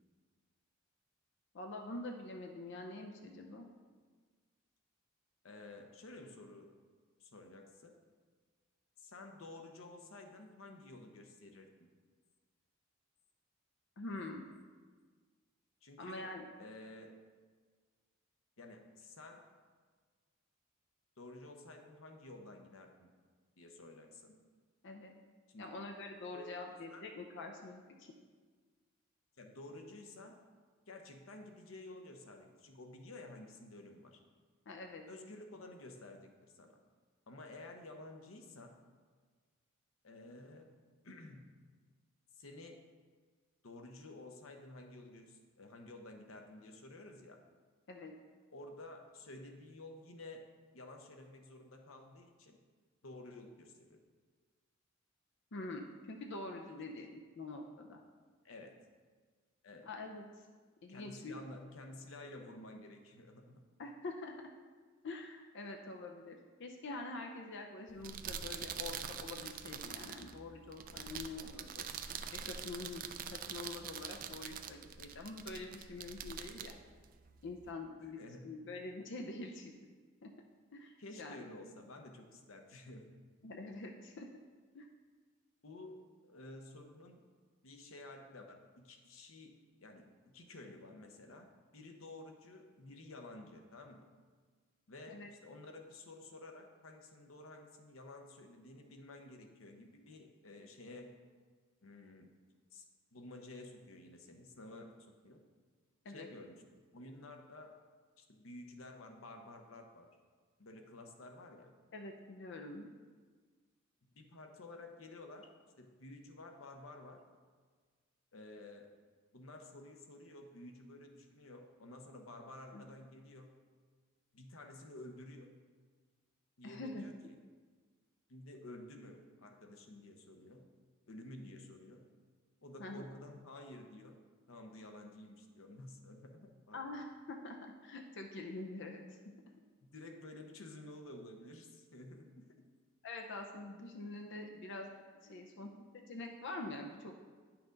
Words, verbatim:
Vallahi bunu da bilemedim ya. Neymiş acaba? Ee, şöyle bir soru soracaksın. Sen doğrucu olsaydın hangi yolu gösterirdin? Hmm. Ama Çünkü yani ee, yani sen doğrucu olsaydın hangi yoldan giderdin diye soracaksın. evet. Ya ona Şimdi göre doğru cevap doğrucuysan, verecek mi karşımızdaki? ya doğrucuysa gerçekten gideceği yolu gösterecektir. Çünkü o biliyor ya hangisinde ölüm var. Ha, evet. Özgürlük olanı gösterecektir sana. Ama eğer yalancıysa ee, seni doğrucu olsaydın hangi yolu gö- hangi yoldan giderdin diye soruyoruz ya. Evet. Orada söylediği yol yine yalan söylemek zorunda kaldığı için doğru yolu gösteriyor. Hmm. Çünkü doğrucu dedi bu noktada. Evet. Ha, Evet. evet. Kendi İlginçmiş. silahla, kendi silahıyla vurman gerekiyor. Evet, olabilir. Keşke hani herkes yaklaşımımız da böyle olsa olabilseydi yani. Yani doğrucu olsaydı ne olurdu? Ve kaçınılmaz, kaçınılmaz olarak doğruyu söyleseydi. Ama böyle bir şey mümkün değil ya. İnsan ilişkisi böyle bir şey değil çünkü. Keşke öyle Yani olsa. Ben de çok isterdim. evet. Bu e, sorunun bir şey hali de var. İki kişi yani iki köylü var mesela. Biri doğrucu, biri yalancı, tamam mı? Ve işte Evet. onlara bir soru sorarak hangisinin doğru hangisinin yalan söylediğini bilmen gerekiyor gibi bir e, şeye hmm, s- bulmacaya sokuyor yine seni. Sınava sokuyor. Şey Evet. görmüştüm. Oyunlarda işte büyücüler var, barbarlar var. Böyle klaslar var ya. Evet, biliyorum. Bir parti olarak geliyorlar. İşte büyücü var, barbar var. Ee, bunlar soruyu soruyor. Büyücü böyle düşünüyor. Ondan sonra barbar arkadan geliyor. Bir tanesini öldürüyor. Diğerine diyor ki şimdi öldü mü arkadaşın diye soruyor. Ölümü diye soruyor. O da korkudan hayır diyor. Tamam bu yalancıymış diyor ondan sonra. Ah, çok ilginç, evet. Direkt böyle bir çözüm yolu da bulabiliriz. Evet, aslında düşündüğünde biraz şey, son seçenek var mı ya? Çok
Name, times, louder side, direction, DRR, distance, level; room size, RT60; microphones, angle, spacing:
voice 1, 1.5-3.7 14.0-14.4 16.0-16.5 24.8-25.1 25.6-28.1 34.7-35.0 47.9-48.1 55.5-58.0 59.8-60.5 60.8-61.4 63.8-64.3 65.0-71.8 72.4-76.7 77.4-79.7 80.2-80.3 80.7-80.9 81.2-81.4 83.4-84.3 84.7-84.9 95.1-95.3 106.0-106.3 111.9-112.9 122.7-122.9 126.6-127.0 132.8-133.0 136.7-139.2 143.0-144.9 145.3-147.1, left 2 dB, 60° left, 3 dB, 0.6 m, -45 dB
voice 2, 5.4-6.7 7.2-8.0 9.0-11.7 15.8-16.3 16.6-17.2 18.6-19.5 21.2-23.1 23.6-24.4 25.5-25.7 26.3-27.0 29.4-30.4 30.9-34.2 35.1-36.8 37.3-38.8 40.0-40.7 41.0-41.5 42.3-42.8 43.6-47.4 48.5-50.4 50.7-52.6 53.0-54.0 56.7-56.8 58.4-58.7 59.6-59.9 60.9-63.6 78.2-78.6 81.0-83.2 85.6-87.2 87.6-91.5 91.7-94.1 94.9-101.1 101.8-102.3 102.7-102.8 103.1-104.9 105.2-105.4 106.1-107.7 108.2-110.1 110.6-111.7 114.1-115.5 115.8-117.2 118.3-118.9 119.3-123.5 124.3-125.5 126.6-127.4 128.3-130.6 131.1-132.1 132.6-134.2 134.5-136.8 139.8-142.6 145.3-145.7, left 2 dB, 90° left, 4 dB, 0.9 m, -52 dB
sound 1, 67.9-77.7, right 7 dB, 45° right, 0.4 m, -45 dB
9.8 x 6.0 x 3.9 m, 1.5 s
head